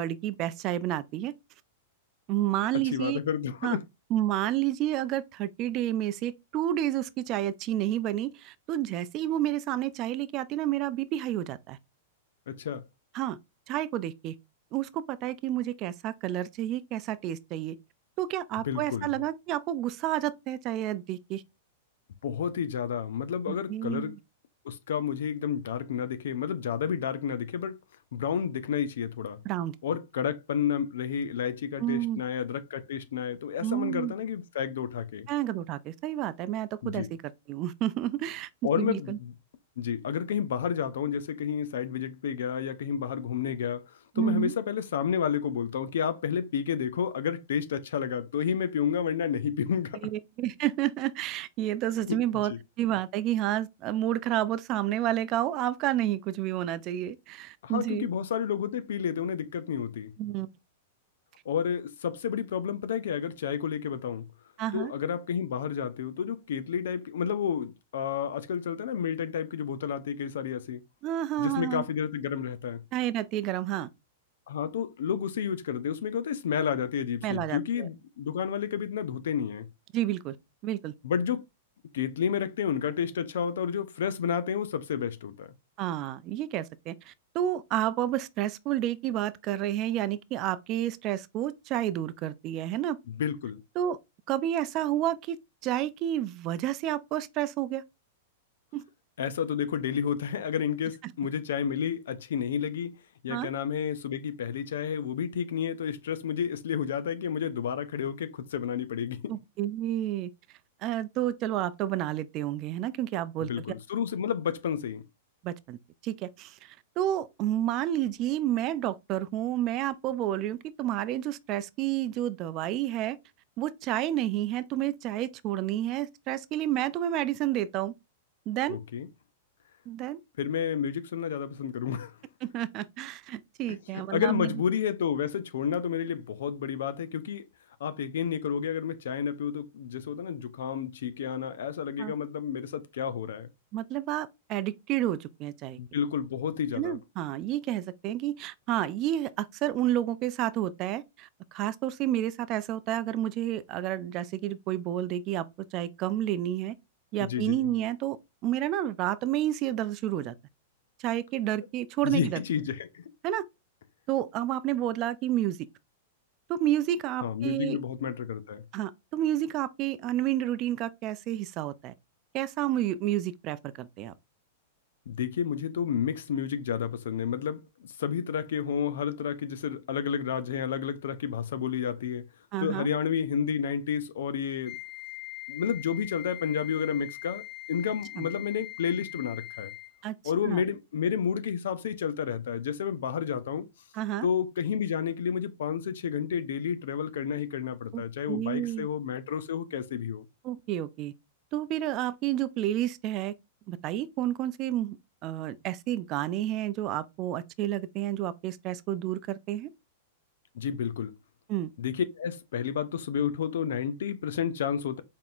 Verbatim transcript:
लड़की बेस्ट चाय बनाती है। मान अच्छी बात लीजिए है फिर हाँ, तो। मान लीजिए अगर थर्टी डे में से टू डेज़ उसकी चाय अच्छी नहीं बनी, तो जैसे ही वो मेरे सामने चाय लेके आती है ना, मेरा बीपी हाई हो जाता है। अच्छा, हाँ, चाय को देख के। उसको पता है कि मुझे कैसा कलर चाहिए, कैसा टेस्ट चाहिए। तो क्या आपको ऐसा बिल्कुल। लगा कि आपको गुस्सा आ जाता है चाय देख के? बहुत ही ज़्यादा मतलब अगर कलर जी। उसका मुझे एकदम डार्क ना दिखे मतलब ज़्यादा भी डार्क ना दिखे बट ब्राउन दिखना ही चाहिए थोड़ा ब्राउन और कड़कपन ना रहे, इलायची का टेस्ट हुँ, ना आए, अदरक का टेस्ट ना आए, तो ऐसा मन हुँ। करता है ना कि फेंक दो उठा के। फेंक दो उठा के, सही बात है, मैं तो खुद ऐसे जी। ही करती हूँ। और जी, मैं बिल्कुल। जी, अगर कहीं बाहर जाता हूँ, जैसे कहीं साइड विज़िट पे गया या कहीं बाहर घूमने गया, तो मैं हुँ। हमेशा पहले सामने वाले को बोलता हूँ कि आप पहले पी के देखो, अगर टेस्ट अच्छा लगा तो ही मैं पीऊँगा वरना नहीं पीऊँगा। ये ये तो सच में बहुत जी। अच्छी बात है कि हाँ, अ, मूड खराब हो तो सामने वाले का हो, आपका नहीं कुछ भी होना चाहिए। हाँ, जी। क्योंकि बहुत सारे लोग होते हैं पी लेते हैं, उन्हें दिक्कत नहीं होती। हुँ। और सबसे बड़ी प्रॉब्लम पता है क्या है? अगर चाय को लेके बताऊँ, हाँ, तो हाँ। अगर आप कहीं बाहर जाते हो, तो जो केतली टाइप की मतलब वो अ, आजकल चलता है ना मिल्टन टाइप की जो बोतल आती है कई सारी ऐसी, हाँ, हाँ, हाँ, जिसमें हाँ। काफ़ी देर तक गर्म रहता है। चाय रहती है गरम, हाँ, हाँ, तो लोग उसे यूज़ करते हैं, उसमें क्या होता है स्मेल आ जाती है अजीब-सी, स्मेल आ जाती क्योंकि है। दुकान वाले कभी इतना धोते नहीं हैं। जी, बिल्कुल, बिल्कुल। बट जो केतली में रखते हैं उनका टेस्ट अच्छा होता है और जो फ्रेश बनाते हैं वो सबसे बेस्ट होता है। हाँ, ये कह सकते हैं। तो आप अब स्ट्रेसफुल डे की बात कर रहे हैं, यानी कि आपके स्ट्रेस को चाय दूर करती है, है ना? बिल्कुल। तो कभी ऐसा हुआ कि चाय की वजह से आपको स्ट्रेस हो गया? ऐसा तो देखो डेली होता है, अगर इन केस मुझे चाय मिली, अच्छी नहीं लगी या हाँ? क्या नाम है, सुबह की पहली चाय है, वो भी ठीक नहीं है, तो स्ट्रेस मुझे इसलिए हो जाता है कि मुझे दोबारा खड़े होके खुद से बनानी पड़ेगी। ओके। अ, तो चलो आप तो बना लेते होंगे, है ना? क्योंकि आप बोलते हो कि बिल्कुल, आप शुरू से मतलब बचपन से ही। बचपन से, ठीक है। तो मान लीजिए मैं डॉक्टर हूँ, मैं आपको बोल रही हूँ कि तुम्हारे जो स्ट्रेस की जो दवाई है, वो चाय नहीं है, तुम्हें चाय छोड़नी है, स्ट्रेस के लिए मैं तुम्हें मेडिसिन देता हूँ। देन ओके, देन फिर मैं म्यूज़िक सुनना ज़्यादा पसंद करूँगा। ठीक है, मतलब अगर आपने मजबूरी है तो वैसे छोड़ना तो मेरे लिए बहुत बड़ी बात है क्योंकि आप यकीन नहीं करोगे अगर मैं चाय ना पीऊँ तो जैसे होता है ना जुकाम, छींके आना, ऐसा हाँ, लगेगा मतलब मेरे साथ क्या हो रहा है। मतलब आप एडिक्टेड हो चुके हैं चाय के। बिल्कुल, बहुत ही है ज़्यादा। ना? हाँ, ये कह सकते हैं कि हाँ, ये अक्सर उन लोगों के साथ होता है। ख़ास तौर से मेरे साथ ऐसा होता है, अगर मुझे अगर जैसे कि कोई बोल दे कि आपको चाय कम लेनी है या जी, जी, पीनी जी। नहीं है, तो मेरा ना रात में ही सिर दर्द शुरू हो जाता है। चाय के डर के छोड़ने के यही डर से, चीज़ है। है ना? तो अब आपने बोला कि म्यूज़िक, तो म्यूज़िक हाँ, आपके म्यूज़िक भी बहुत मैटर करता है। हाँ, तो म्यूज़िक आपके अनविन्ड रूटीन का कैसे हिस्सा होता है? कैसा म्यू म्यूज़िक प्रेफ़र करते हैं आप? देखिए, मुझे तो मिक्स म्यूज़िक ज़्यादा पसंद है, मतलब सभी तरह के हों, हर तरह के जैसे अलग-अलग राज्य हैं, अलग-अलग तरह की भाषा बोली जाती है। हाँ, तो हाँ। हरियाणवी, हिंदी, नाइंटीज़ और ये मतलब जो भी चलता है पंजाबी वगैरह मिक्स का, इनका अच्छा, मतलब मैंने एक प्लेलिस्ट बना रखा है और वो अच्छा। मेरे मेरे मूड के हिसाब से ही चलता रहता है। जैसे मैं बाहर जाता हूँ, हाँ, हाँ। तो कहीं भी जाने के लिए मुझे पाँच से छह घंटे डेली ट्रैवल करना ही करना पड़ता है, चाहे वो बाइक से ओके, हो, मेट्रो से हो, कैसे भी हो। Okay, okay. तो फिर आपकी जो प्लेलिस्ट है, बताइए कौन-कौन से उम, अ, ऐसे गाने हैं जो आपको अच्छे लगते हैं, जो आपके स्ट्रेस को दूर करते हैं? जी, बिल्कुल। हुँ, देखिए, एस पहली बात तो सुबह उठो तो नाइंटी परसेंट चांस होता है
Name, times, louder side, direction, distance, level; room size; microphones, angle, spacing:
voice 1, 0.0-1.3 2.3-3.2 3.6-3.8 4.1-11.8 13.1-13.4 13.7-14.3 14.7-17.8 18.2-21.4 23.5-24.2 29.4-29.7 31.8-32.2 33.6-34.1 35.3-37.1 37.5-38.5 38.8-39.2 44.2-44.5 50.0-52.5 52.8-58.1 60.2-60.5 64.6-64.9 71.0-71.8 72.9-73.9 77.2-77.9 79.9-80.4 80.6-80.9 85.8-93.0 93.8-94.0 94.3-97.8 98.7-98.8 103.3-103.5 109.3-110.3 110.8-113.5 115.4-115.8 116.0-123.2 123.6-127.9 128.5-128.8 129.9-130.2 132.4-134.5 142.0-142.1 143.7-145.8 146.8-156.7 157.1-158.2 158.4-160.3 161.0-162.4 163.2-163.5 164.1-165.6 166.5-167.8 168.7-171.9 172.3-174.1 182.5-182.9 188.2-188.3 190.0-190.2 190.4-190.6 193.9-194.3 197.9-198.9 200.4-201.1 201.5-203.4 203.7-205.0 205.2-209.7 211.5-211.7, right 13 dB, 40° right, 0.4 m, -30 dB
voice 2, 2.9-3.8 12.5-12.8 18.6-19.1 22.2-24.1 24.6-27.8 28.1-29.4 29.8-35.3 36.8-37.1 38.6-39.3 39.8-43.9 44.2-50.1 52.1-52.2 52.5-52.6 57.6-60.1 61.5-64.2 64.7-70.8 71.4-72.8 74.5-79.7 81.0-81.4 81.9-85.5 93.1-93.6 99.2-102.9 103.2-109.3 113.4-115.0 128.7-129.1 130.4-132.1 133.7-137.4 137.8-143.5 145.8-147.0 157.2-157.7 162.0-163.0 167.2-168.6 175.1-182.3 182.6-184.8 185.5-189.7 190.2-193.7 194.2-200.2 210.6-211.1 211.8-215.0, left 8 dB, 80° left, 0.5 m, -30 dB
Wind instrument woodwind instrument, 184.6-190.0, left 20 dB, 35° left, 0.9 m, -42 dB
4.1 x 3.5 x 2.5 m
hypercardioid pair, 130°, 0 cm